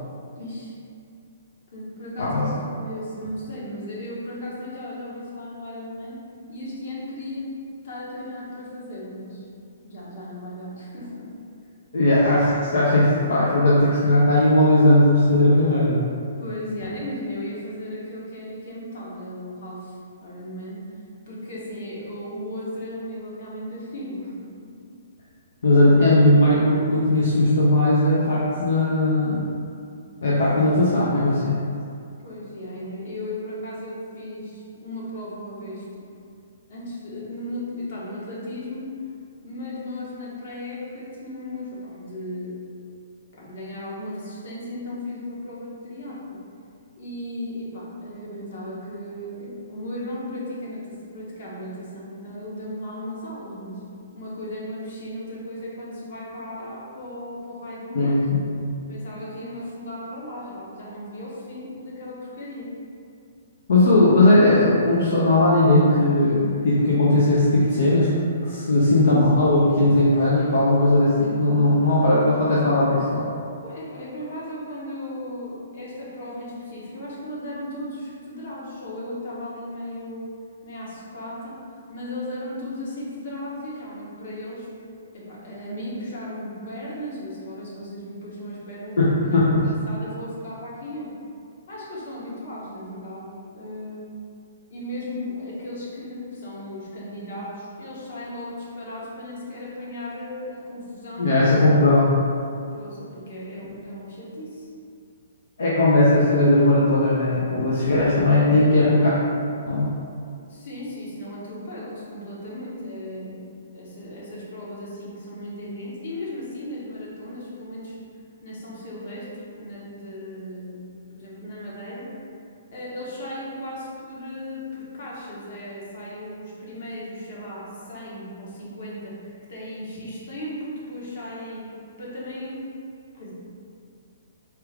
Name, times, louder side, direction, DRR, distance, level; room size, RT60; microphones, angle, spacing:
voice 1, 0.4-0.7 1.7-2.4 2.7-6.2 6.5-7.5 7.8-9.4 9.8-11.3 16.4-20.8 21.3-24.3 24.6-24.8 32.2-36.0 36.7-38.9 39.4-42.5 43.3-46.4 47.0-53.8 54.1-58.5 58.9-62.7 73.6-80.2 80.6-81.6 81.9-84.7 85.1-91.1 91.7-94.2 94.7-101.3 102.7-104.7 110.5-113.4 113.7-118.0 118.4-120.8 121.1-122.2 122.7-131.6 132.0-132.7 133.1-133.3, left 1 dB, 60° left, -6 dB, 1.2 m, -36 dB
voice 2, 11.9-16.1 25.6-29.4 30.2-31.6 57.9-58.7 63.7-68.1 68.4-73.2 89.0-89.6 101.2-102.2 105.6-109.1 109.7-109.9, left 1 dB, 75° left, -7 dB, 0.7 m, -18 dB
4.4 x 2.3 x 3.4 m, 2.4 s
hypercardioid pair, 140°, 0 cm